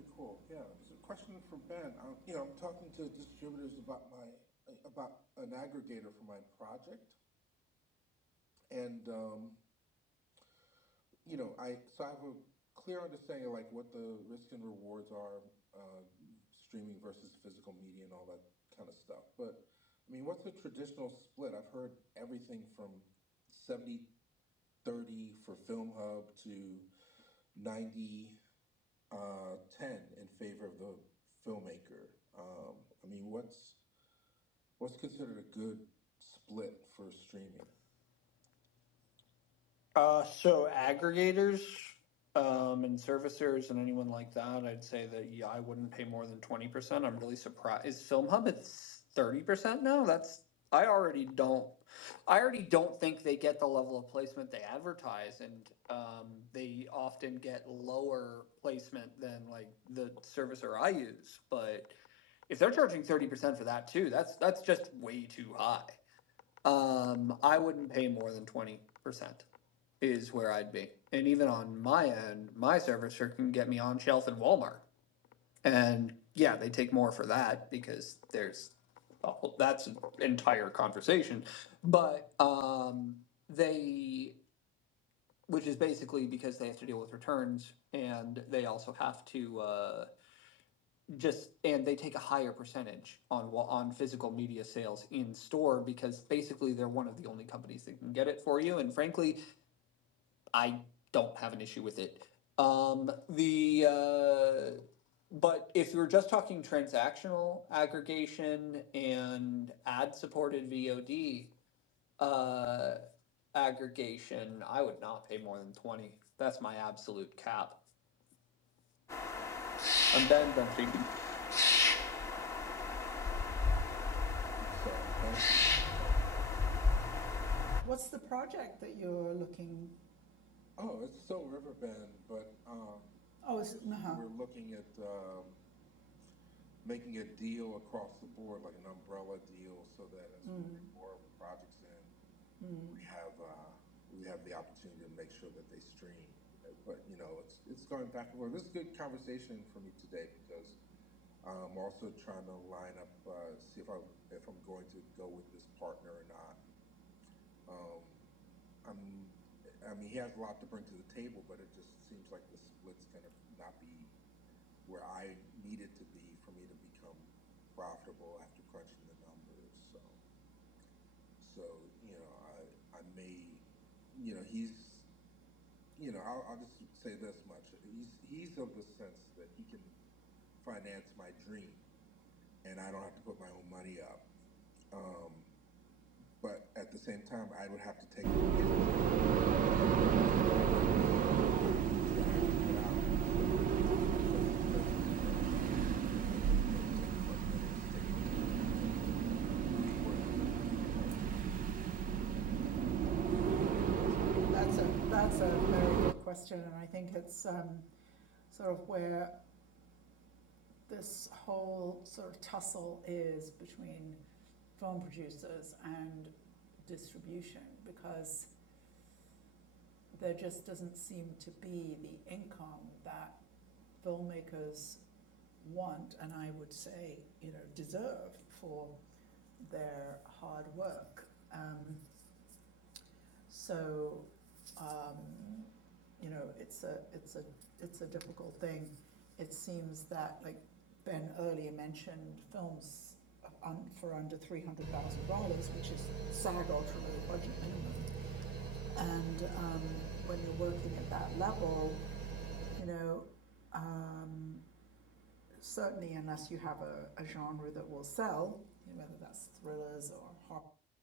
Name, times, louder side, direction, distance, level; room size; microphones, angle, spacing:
voice 1, 0.0-7.0 8.7-9.5 10.4-10.9 11.3-12.4 12.8-18.4 18.7-23.0 23.5-24.1 24.8-28.5 29.1-31.0 31.4-34.2 34.8-35.8 36.2-37.7 120.4-120.5 124.5-126.5 130.8-133.0 133.7-135.5 136.2-142.1 142.9-143.8 144.1-150.7 151.4-156.5 157.2-157.3 157.7-158.1 158.8-159.3 159.6-164.1 164.9-167.3 167.8-170.1 171.4-173.6 174.1-175.0 176.0-179.9 180.6-181.8 182.6-184.2 184.9-185.4 186.4-189.2 189.6-193.7 194.2-201.6, equal, 15° right, 2.9 m, -50 dB
voice 2, 39.9-41.9 42.3-50.4 50.7-55.6 55.9-61.8 62.5-65.9 66.6-68.8 69.0-69.3 70.0-74.8 75.6-78.7 79.2-83.2 83.5-84.3 85.5-90.1 91.1-99.5 100.5-100.9 101.1-102.1 102.6-104.9 105.3-111.4 112.2-113.1 113.5-116.1 116.4-117.7 120.1-121.0, left 13 dB, 75° left, 1.0 m, -34 dB
sound 1, 119.1-127.8, left 4 dB, 15° left, 2.1 m, -33 dB
voice 3, 126.7-130.0 133.4-134.2 136.2-136.8 140.4-140.9 142.6-143.1 144.0-144.1 157.0-157.1 157.6-157.7 158.4-158.6 164.5-164.6 166.6-166.7 167.5-167.6 170.8-170.9 171.4-171.5 172.3-172.9 174.0-174.1 175.3-175.5 180.5-180.6 182.1-182.2 182.5-182.6 185.9-186.0 198.5-198.7 203.3-203.7 204.5-208.2 208.5-209.3 209.8-209.9 210.3-210.4 210.9-214.5 214.8-216.5 216.8-218.5 220.1-223.3 223.8-225.1 225.6-229.3 229.6-232.0 232.4-232.6 232.9-234.3 234.5-240.8 241.1-243.2 243.4-252.0 252.7-253.3 253.7-254.6 255.5-260.6, right 6 dB, 85° right, 2.4 m, -43 dB
sound 2, 188.2-206.1, right 8 dB, 45° right, 0.8 m, -33 dB
sound 3, 244.8-252.8, right 5 dB, 60° right, 5.7 m, -42 dB
17.5 x 16.5 x 3.0 m
cardioid pair, 135°, 20 cm